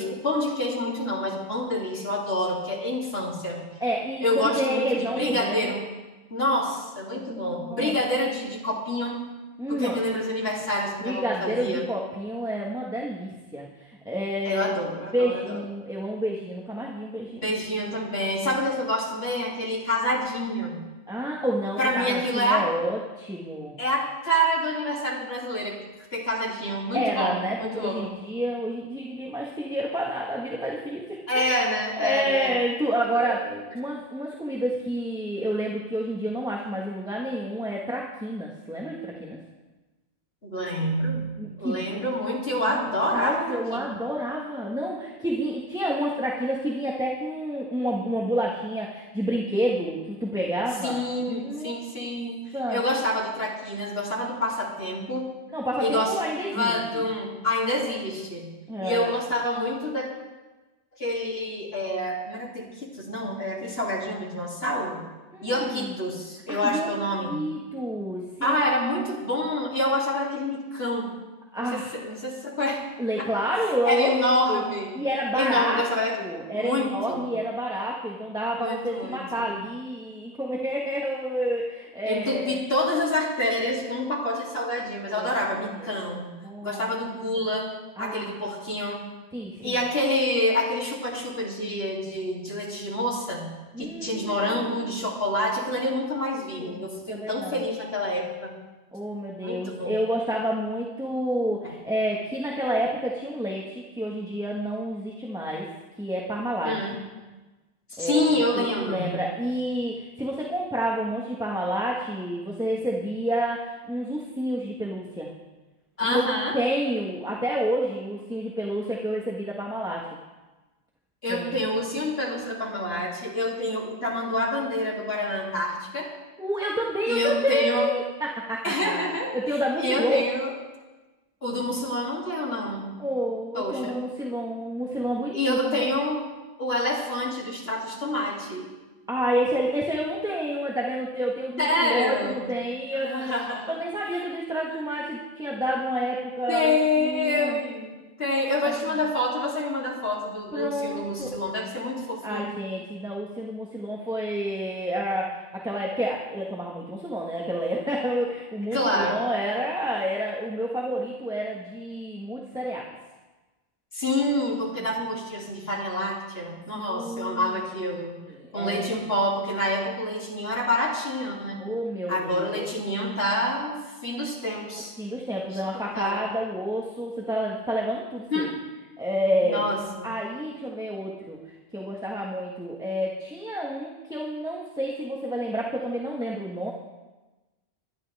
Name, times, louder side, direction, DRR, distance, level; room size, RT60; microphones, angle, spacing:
voice 1, 0.0-3.6 4.2-5.9 6.3-9.2 9.7-11.9 14.5-15.6 17.4-20.8 21.8-22.7 23.8-25.8 26.1-28.1 31.3-32.5 33.1-33.6 40.4-41.3 41.6-43.9 50.8-55.3 55.8-56.1 56.5-58.5 58.8-60.1 61.0-65.0 65.4-67.4 68.4-71.1 71.6-72.8 73.2-73.3 73.8-75.0 75.3-76.2 76.5-77.3 78.6-79.6 82.1-86.3 86.6-87.7 88.0-89.1 89.6-93.5 93.8-98.5 99.4-100.0 101.6-101.8 106.6-107.0 108.0-109.2 116.0-116.6 121.2-126.1 127.1-127.9 128.6-129.4 129.8-130.5 131.4-133.0 133.5-134.0 135.3-136.2 136.6-138.7 141.6-142.5 143.0-143.8 146.5-147.9 148.2-152.5 158.7-159.2 163.9-168.2 168.5-171.6 172.1-174.9 176.0-176.2 178.3-178.5 179.4-180.1, left 1 dB, 65° left, -5 dB, 3.4 m, -27 dB
voice 2, 3.8-5.7 7.3-7.9 9.6-10.0 11.0-14.6 15.1-17.5 21.1-23.7 26.9-31.7 31.9-33.4 33.7-39.4 41.4-41.8 42.7-42.8 43.1-51.8 52.5-52.8 55.5-57.0 58.7-59.2 65.3-65.9 66.5-66.9 67.2-68.6 71.5-71.9 73.0-74.1 74.5-74.6 74.9-75.8 76.2-82.6 84.0-84.1 85.1-85.3 85.8-85.9 86.4-86.9 87.4-87.5 88.0-88.3 89.3-89.8 93.7-94.6 96.6-97.6 98.9-105.7 106.0-106.9 108.0-108.3 108.5-115.3 116.0-116.3 116.5-120.1 121.3-121.6 126.4-129.0 129.3-130.2 133.0-135.8 139.1-143.3 143.7-147.6 148.6-148.7 150.5-151.3 152.2-162.9 166.7-167.6 168.3-168.9 171.6-172.7 175.0-178.5 179.0-179.7 180.0-186.7, equal, 5° right, -3 dB, 1.6 m, -29 dB
22.0 x 11.5 x 3.6 m, 1.1 s
omnidirectional pair, 1.1 m